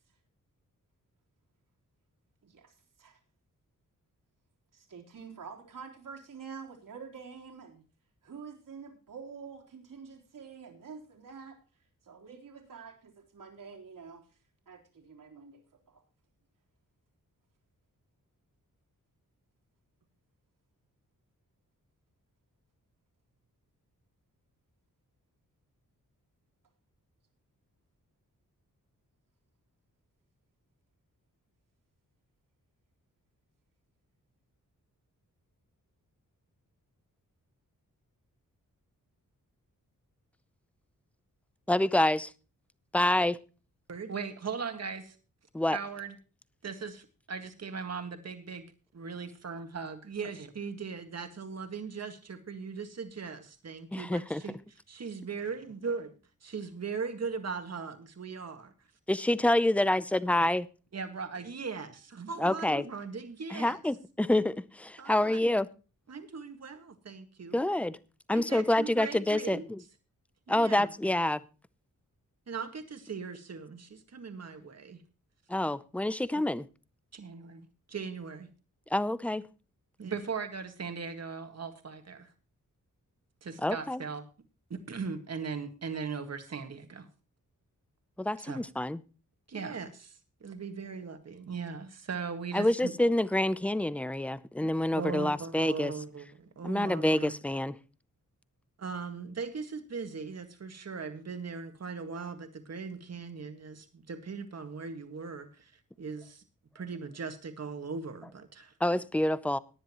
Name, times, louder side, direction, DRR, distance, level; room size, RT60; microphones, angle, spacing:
voice 1, 2.4-3.2 4.7-7.8 8.2-11.6 12.1-14.2 14.7-16.0, right 6 dB, 75° right, 1 dB, 3.5 m, -47 dB
voice 2, 41.7-42.3 42.9-43.4 45.5-45.8 53.9-54.4 59.1-60.7 62.4-62.8 63.5-65.7 67.5-68.0 68.3-69.8 70.5-71.4 75.5-76.6 78.9-79.5 83.6-84.0 88.2-89.0 92.5-95.9 96.6-97.8 108.8-109.6, left 1 dB, 5° left, 16 dB, 0.5 m, -27 dB
voice 3, 43.9-45.2 45.7-46.2 46.6-48.7 48.9-54.6 54.9-56.1 56.4-58.7 60.9-63.8 65.0-65.4 66.1-67.6 68.3-69.6 70.5-70.9 72.5-75.0 77.1-78.5 80.0-82.3 83.4-84.2 84.7-87.1 88.4-88.6 89.5-92.9 94.9-97.3 98.8-105.7 106.0-106.4 106.8-108.7, right 5 dB, 50° right, 7 dB, 1.8 m, -39 dB
18.5 x 10.0 x 3.0 m, 0.34 s
wide cardioid pair, 165°, 33 cm